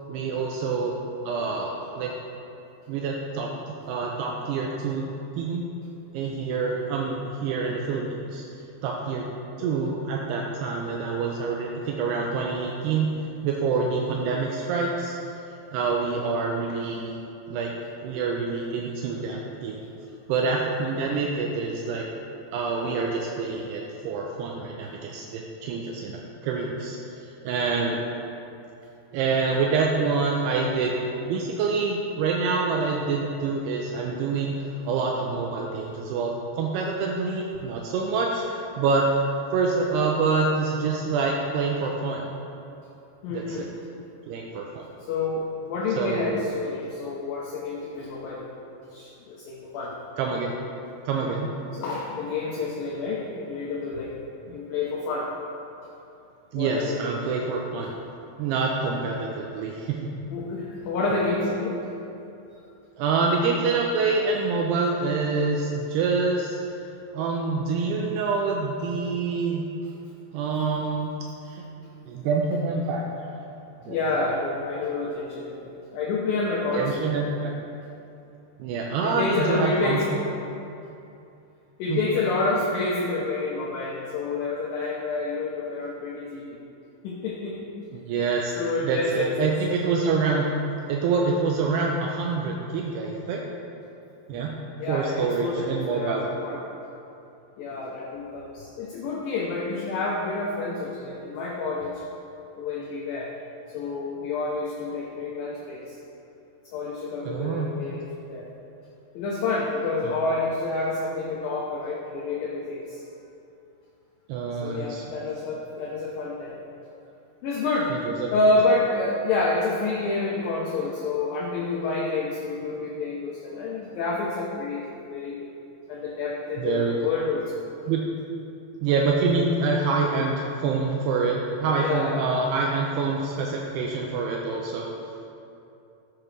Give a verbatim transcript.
may also uh like with a top uh top tier two team in here um here in the Philippines. Top tier two at that time, and that was ar- I think around twenty eighteen before the pandemic strikes. Uh, we are really like we are really into that team. But after pandemic, it is like uh, we are just playing it for fun right now because it changes in our careers. And and with that one, I did basically right now what I did do is I'm doing a lot of mobile games as well. Competitively, not so much, but first, uh, but it's just like playing for fun. That's Mm-hmm. it, playing for fun. So, what do you play So actually? So, what's the games you play mobile? Which you're saying for fun. come again, come again. So, the games you're saying, right? Relatable, like you play for fun. What are Yes, the I games? play for fun, not competitively. Wh- What are the games about? Uh, the games that I play in mobile is just um. Do you know the um Genshin Impact? That's it. Yeah, I do. I do know Genshin Impact. I do play on my console. Genshin Impact. Yeah. It Ah, takes you do a, it have takes console. it takes a lot of space if you're playing in mobile. So there was a time where you know it took around twenty G B. Yes, So it that's. makes I, sense. I think it was around. It was it was around a hundred gig. I think. Yeah, for Yeah, it's storage good. in It's good enough mobile. for fun. Yeah, that too comes. It's a good game, but you should have a bit of friends also. Like in my college, when we were, so we all used to like during lunch breaks. So all used to come together Oh, and play games like that. It was fun because uh, all used to have something to talk about, relatable things. So uh, I yeah, see. that was fun. That was a fun time. It was good, It was a fun uh, time. but uh, yeah, it's a free game in console. So until you buy games, so you will be playing those time. And the graphics are pretty good, very good, and the depth in the Very good. world also. But yeah, but you need a high-end phone for it. High phone, Yeah, uh, high-end phone specification for it also.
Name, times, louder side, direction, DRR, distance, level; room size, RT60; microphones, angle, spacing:
voice 1, 0.1-0.9 1.2-2.1 2.9-5.1 5.4-5.6 6.1-8.4 8.8-9.3 9.6-13.1 13.4-15.2 15.7-17.1 17.5-17.7 18.0-19.8 20.3-22.1 22.5-27.0 27.4-28.0 29.1-31.0 31.2-34.6 34.9-39.1 39.5-42.3 43.3-43.7 44.3-44.9 46.0-46.5 50.2-50.6 51.0-51.5 56.5-58.0 58.4-60.1 63.0-66.8 67.1-69.6 70.3-71.1 71.5-71.6 72.1-73.0 73.9-74.2 76.7-77.5 78.6-80.2 81.9-82.0 87.9-88.5 88.8-90.5 90.9-93.4 94.3-94.5 94.9-96.2 107.3-107.7 110.0-110.1 114.3-115.0 117.9-118.3 126.6-127.0 127.9-128.0 128.8-134.9, right 4 dB, 80° right, -1 dB, 2.6 m, -26 dB
voice 2, 43.2-43.7 45.0-50.0 51.7-54.2 54.5-55.3 56.6-57.0 57.3-57.6 60.3-61.8 70.6-70.7 73.9-77.1 79.0-80.0 81.8-86.6 87.0-87.6 88.6-89.5 94.8-96.6 97.6-102.0 102.6-103.3 103.7-106.0 106.7-108.5 109.1-113.0 114.6-116.6 117.4-118.0 118.3-125.5 125.9-127.7 131.8-132.3, left 3 dB, 75° left, -3 dB, 2.2 m, -28 dB
13.5 x 7.8 x 3.3 m, 2.7 s
omnidirectional pair, 5.0 m